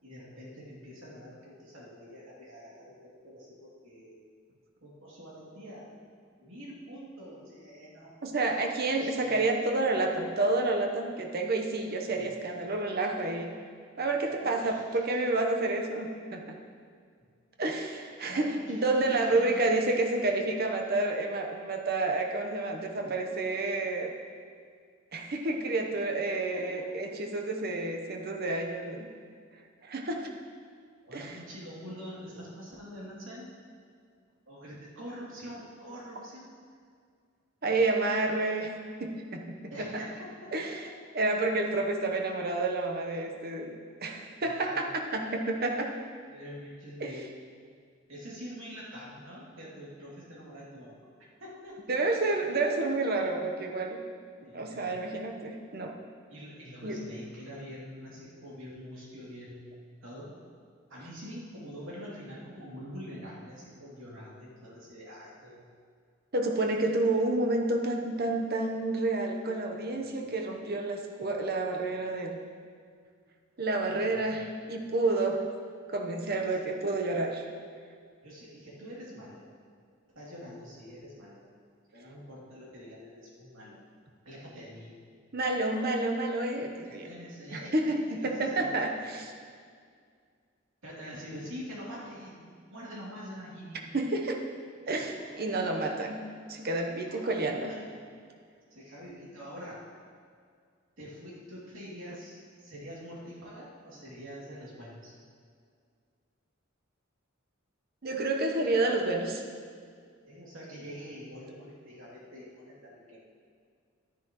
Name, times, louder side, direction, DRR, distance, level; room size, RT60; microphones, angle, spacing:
voice 1, 0.0-4.2 4.8-5.9 6.4-8.2 9.0-9.4 12.1-12.4 14.4-14.8 18.2-19.8 26.3-26.9 31.0-33.5 34.5-36.4 37.6-37.8 39.7-40.5 40.8-40.9 44.4-44.9 46.3-47.3 48.1-51.0 51.4-51.8 54.4-55.2 56.3-60.4 60.9-65.6 70.0-70.4 73.7-74.3 76.4-76.6 78.2-79.5 80.1-81.4 81.9-83.9 84.2-84.9 86.8-87.7 88.2-88.7 89.0-89.1 90.8-92.4 92.7-93.9 94.8-95.5 97.1-97.3 97.7-98.0 98.7-99.8 101.0-105.1 110.3-113.2, equal, 75° right, -6 dB, 2.8 m, -45 dB
voice 2, 8.2-13.6 14.0-16.6 17.6-24.1 25.1-29.1 29.8-30.3 31.1-31.4 37.6-38.7 39.0-40.0 40.5-40.9 41.1-43.7 44.0-45.9 47.0-47.2 51.9-54.0 54.5-56.0 56.8-57.0 66.3-72.4 73.6-75.5 75.9-77.5 85.3-87.1 87.5-89.3 93.9-94.5 94.9-97.7 108.0-109.4, right 2 dB, 50° right, 2 dB, 0.9 m, -29 dB
12.0 x 10.5 x 3.0 m, 2.1 s
head